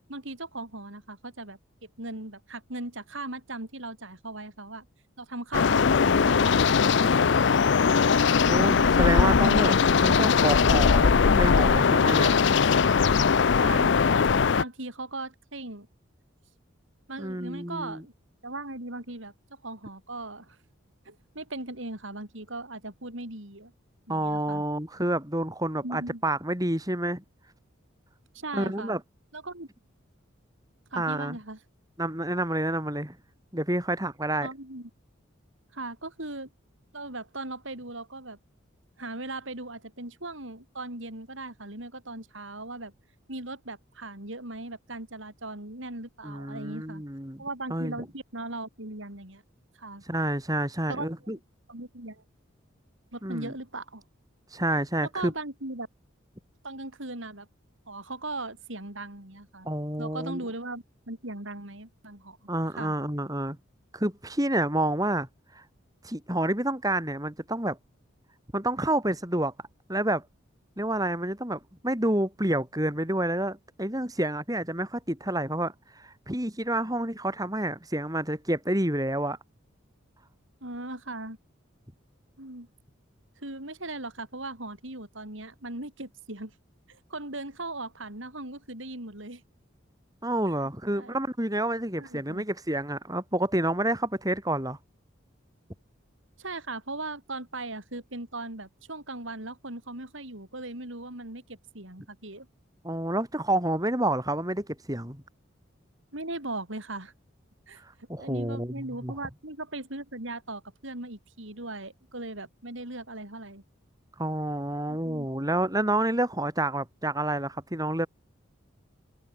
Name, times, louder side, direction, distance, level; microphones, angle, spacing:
voice 1, 0.1-1.6 2.0-4.8 5.2-6.6 7.0-7.6 8.5-8.9 13.5-15.9 17.1-18.1 18.4-20.6 21.1-23.7 24.1-24.6 25.8-26.2 28.3-29.0 29.3-29.7 30.9-31.6 34.4-34.9 35.7-36.5 36.9-38.4 39.0-42.9 43.3-47.0 47.4-49.4 49.8-50.0 50.9-51.3 51.7-52.2 53.1-54.0 55.0-55.9 56.6-57.5 57.9-59.7 60.0-62.4 62.7-62.9 80.6-81.4 82.4-82.7 83.4-86.5 86.9-89.4 90.9-91.2 92.0-92.4 96.4-102.5 106.1-107.1 107.7-107.8 108.2-113.6 114.9-115.3, right 2 dB, 75° right, 6.1 m, -38 dB
sound 1, 5.5-14.6, left 5 dB, 60° left, 0.5 m, -20 dB
voice 2, 8.4-12.4 17.2-18.0 24.1-27.2 28.5-29.0 31.0-31.4 32.0-33.2 33.5-34.5 46.2-47.4 47.7-48.0 50.1-51.4 53.2-53.5 54.5-55.3 59.6-60.4 62.5-63.6 63.9-65.3 66.0-67.8 68.5-69.5 69.9-70.2 70.8-79.4 90.2-94.8 102.8-105.2 108.1-109.1 114.2-118.1, right 1 dB, 20° right, 5.9 m, -29 dB
head